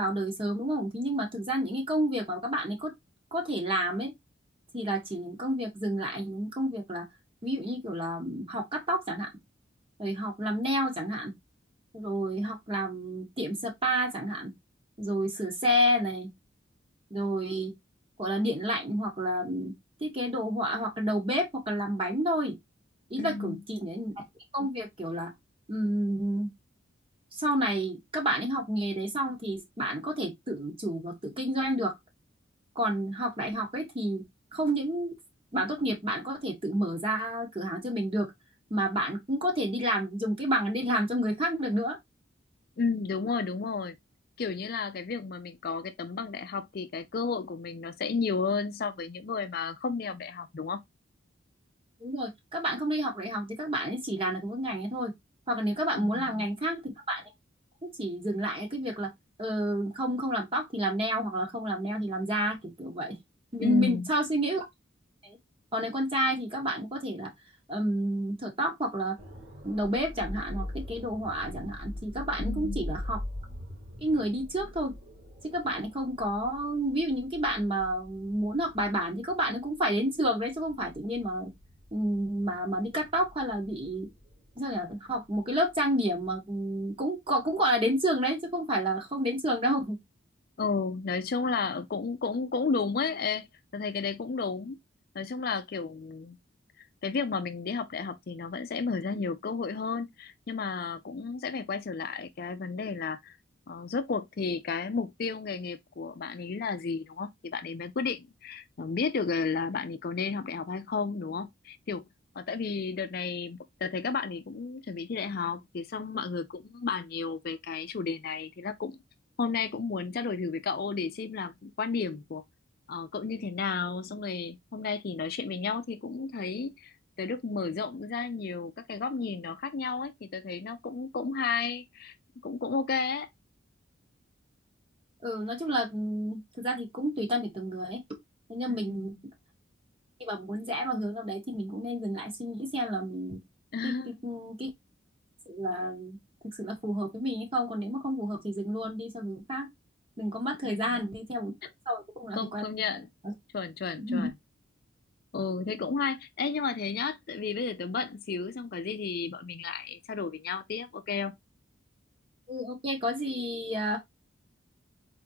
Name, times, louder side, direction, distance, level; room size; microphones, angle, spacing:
voice 1, 0.0-2.9 3.3-4.1 4.7-7.0 7.4-9.3 10.0-11.3 11.9-14.5 15.0-16.3 17.1-17.7 18.2-19.7 20.0-22.5 23.1-24.1 24.5-25.3 25.7-26.5 27.3-31.9 32.7-34.2 34.5-35.1 35.5-38.3 38.7-42.0 52.0-55.1 55.5-57.2 57.8-59.1 59.4-63.2 63.5-64.6 65.2-65.4 65.7-67.3 67.7-69.2 69.6-73.2 74.0-74.9 75.4-81.5 81.9-84.1 84.6-90.0 135.2-138.0 138.5-139.1 140.2-143.4 143.8-144.7 145.5-146.2 146.6-149.7 150.2-151.5 151.8-152.6 154.0-154.3 162.5-164.0, equal, 30° right, 1.4 m, -30 dB
voice 2, 23.2-23.6 42.8-44.0 44.4-50.8 55.9-56.5 63.6-64.1 72.4-72.9 90.6-93.5 93.7-94.8 95.1-96.4 97.0-103.4 103.7-112.0 112.4-119.0 119.4-122.4 122.9-132.1 132.4-133.3 138.7-139.0 143.7-144.1 150.6-151.1 151.6-151.7 152.4-153.1 153.5-154.3 155.3-161.3, left 5 dB, 50° left, 0.4 m, -32 dB
sound 1, 69.2-87.0 87.4-87.6, left 1 dB, 80° right, 2.9 m, -43 dB
4.3 x 3.6 x 2.9 m
head